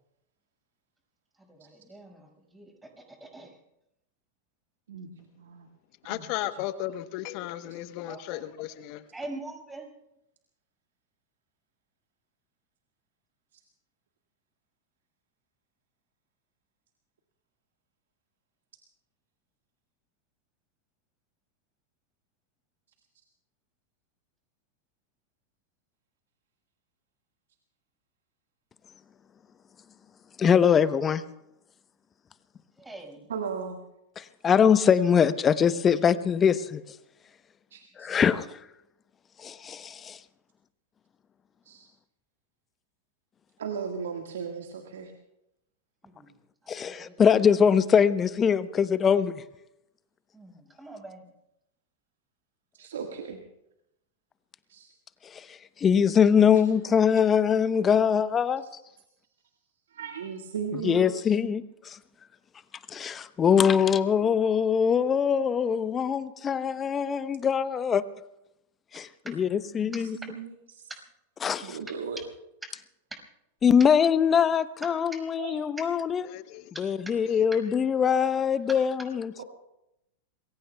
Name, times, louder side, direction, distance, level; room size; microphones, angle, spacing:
voice 1, 1.6-2.3 2.5-2.7 3.2-3.5 8.1-8.4 9.1-9.9 32.8-33.3 38.1-38.2 46.2-46.3 46.8-47.2 50.3-51.2, right 2 dB, 10° right, 5.7 m, -43 dB
voice 2, 4.9-5.7 6.1-6.2 7.7-7.8 33.3-33.8 37.7-38.1 41.7-41.9 43.6-45.1 52.7-53.4 54.7-54.9 56.5-56.6 58.6-58.7 59.9-61.3 64.2-64.3 69.8-70.9 71.6-72.2 75.4-75.6 79.4-79.5, right 6 dB, 80° right, 1.7 m, -37 dB
voice 3, 6.0-9.0 76.3-76.6, left 14 dB, 50° left, 0.9 m, -35 dB
voice 4, 30.4-31.2 34.2-36.8 38.0-38.6 39.4-40.2 46.7-49.4 55.3-55.5 55.8-58.6 60.7-62.0 62.9-68.0 68.9-70.2 71.4-71.8 73.6-76.3 76.8-79.4, left 7 dB, 25° left, 0.9 m, -23 dB
27.5 x 22.0 x 2.3 m
hypercardioid pair, 100°, 0 cm